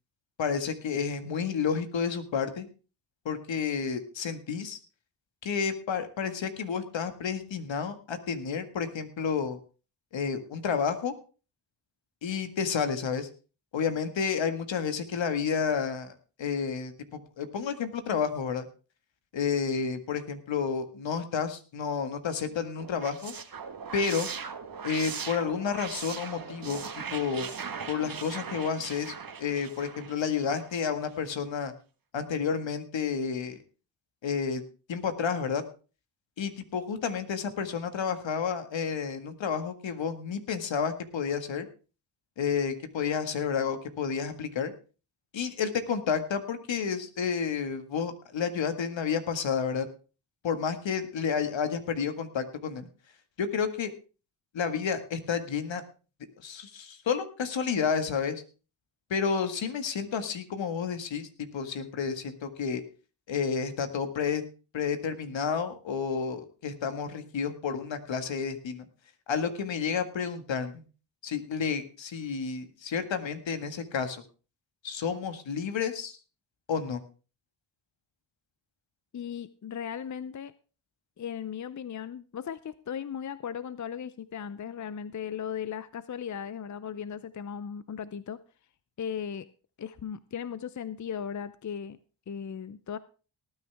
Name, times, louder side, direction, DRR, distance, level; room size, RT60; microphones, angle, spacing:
voice 1, 0.4-2.7 3.3-4.8 5.4-9.6 10.1-11.1 12.2-13.3 13.7-16.1 16.4-18.7 19.3-23.3 23.9-24.3 24.8-26.8 27.1-27.5 27.9-31.7 32.1-33.6 34.2-34.6 34.9-35.6 36.4-41.7 42.4-44.7 45.3-49.9 50.4-52.9 53.4-53.9 54.5-55.8 56.4-58.4 59.1-62.8 63.3-64.4 64.7-68.9 69.3-70.8 71.2-74.2 74.8-76.2 76.7-77.0, left 6 dB, 70° left, 9 dB, 1.9 m, -30 dB
sound 1, 22.8-30.9, right 6 dB, 45° right, 1.6 m, -39 dB
voice 2, 79.1-80.5 81.2-88.4 89.0-89.5 89.8-92.0 92.3-93.0, left 8 dB, 40° left, 16 dB, 0.7 m, -37 dB
18.5 x 9.6 x 3.5 m, 0.35 s
cardioid pair, 55°, 47 cm